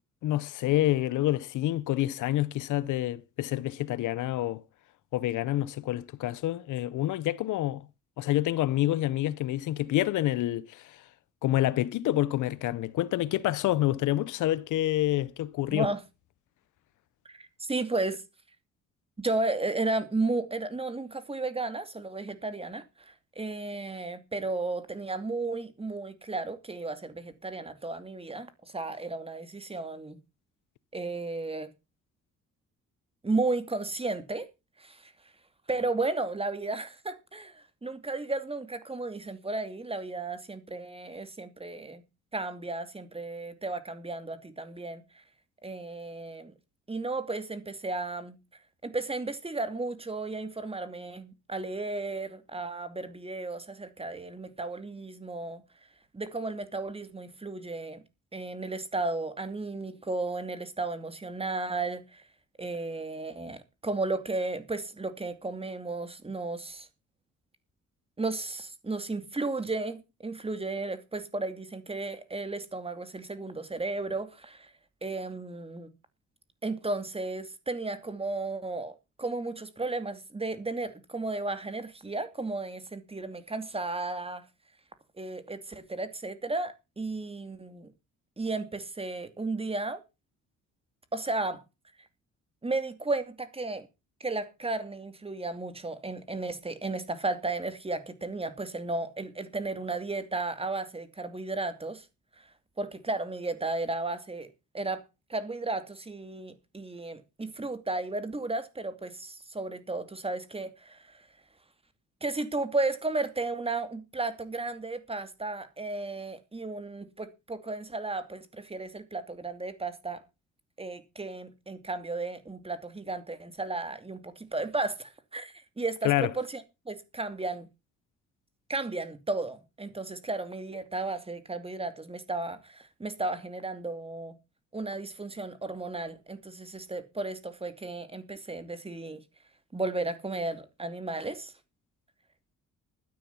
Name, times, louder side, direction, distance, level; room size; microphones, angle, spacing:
voice 1, 0.2-4.6 5.1-7.9 8.2-11.0 11.4-15.9 126.0-126.3, left 14 dB, 80° left, 0.8 m, -27 dB
voice 2, 15.7-16.0 17.3-18.2 19.2-30.2 30.9-31.7 33.2-34.5 34.8-35.1 35.7-42.0 42.3-45.0 45.6-46.5 46.9-48.4 48.8-55.6 56.1-58.0 58.3-62.2 62.6-66.9 68.2-74.7 75.0-75.9 76.6-84.4 85.2-87.9 88.4-90.0 91.1-91.6 92.6-93.9 94.2-102.0 102.8-105.0 105.3-111.2 112.2-120.2 120.8-127.7 128.7-134.3 134.7-139.2 139.7-141.5, right 3 dB, 20° right, 2.5 m, -34 dB
12.0 x 10.5 x 5.8 m
cardioid pair, 90°, 30 cm